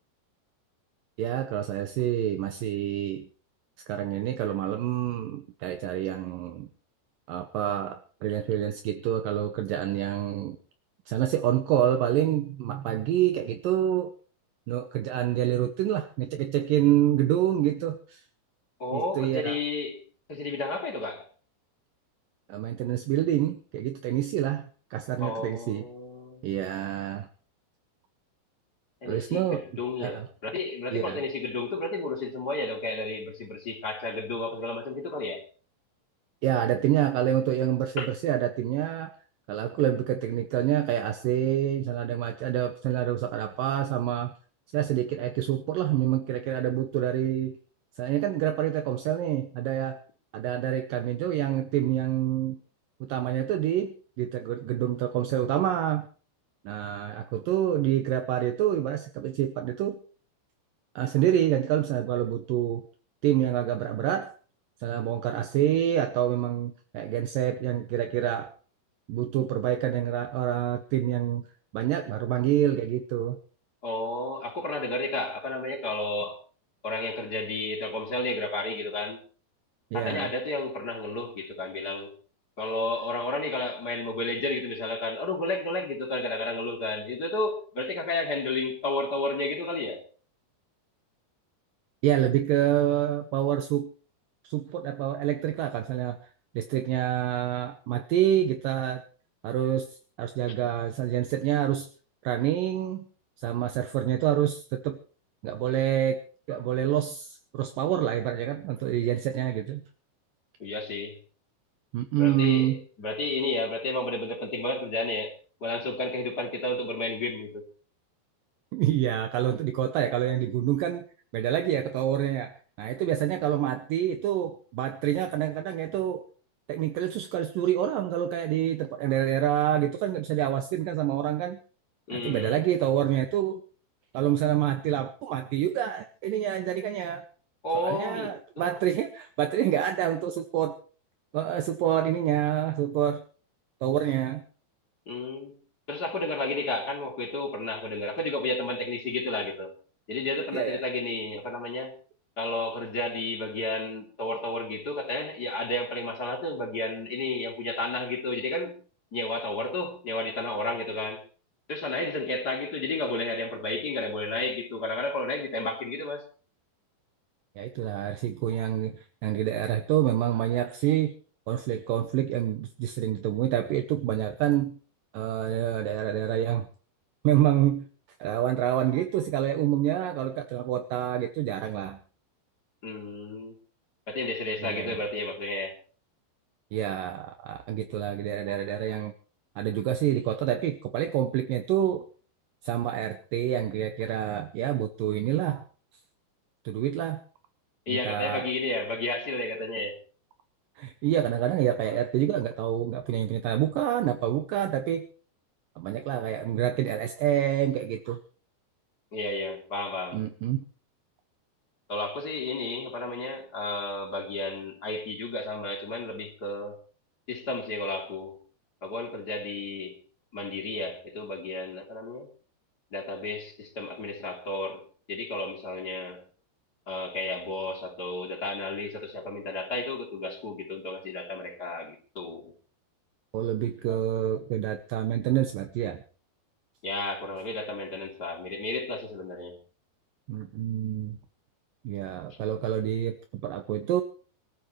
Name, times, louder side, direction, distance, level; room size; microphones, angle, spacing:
voice 1, 1.2-3.3 3.9-6.7 7.3-10.6 11.1-14.1 14.7-18.2 18.9-19.6 22.5-25.8 26.4-27.3 29.1-29.6 30.0-30.3 30.9-31.2 36.4-39.1 39.5-44.3 44.7-47.6 48.0-50.0 50.3-52.6 53.0-56.1 56.7-60.0 61.0-62.9 63.2-64.3 64.8-68.5 69.1-71.4 71.7-73.4 79.9-80.3 92.0-93.9 94.4-96.3 96.5-99.0 99.4-101.9 102.2-103.1 103.4-105.0 105.4-109.8 111.9-112.8 118.7-121.1 121.3-126.2 126.7-131.6 132.1-133.6 134.1-137.2 137.8-140.8 141.3-143.2 143.8-144.4 150.5-150.8 167.6-171.2 171.5-174.8 175.1-176.7 177.2-177.9 178.2-182.0 184.6-185.0 186.7-189.1 189.6-192.1 192.6-195.7 196.7-197.2 197.9-198.5 200.8-205.1 205.8-208.2 210.1-210.6 233.3-236.0 240.3-241.2 241.8-244.0, right 12 dB, 80° right, 2.0 m, -27 dB
voice 2, 18.8-20.0 20.3-21.3 25.2-26.4 29.0-35.4 38.0-38.1 73.8-76.4 76.8-79.2 79.9-82.1 82.6-90.0 110.6-111.2 112.2-115.3 115.6-117.7 132.1-132.6 137.6-138.7 145.1-145.6 145.9-149.7 150.1-151.9 152.4-158.8 159.1-161.2 161.7-166.2 182.8-183.6 184.1-185.8 197.9-200.0 209.1-210.3 211.9-216.8 217.3-218.4 218.8-220.0 220.3-222.3 222.9-226.2 226.9-232.5 236.8-239.6, left 2 dB, 25° left, 3.2 m, -32 dB
26.0 x 13.5 x 3.2 m
omnidirectional pair, 5.0 m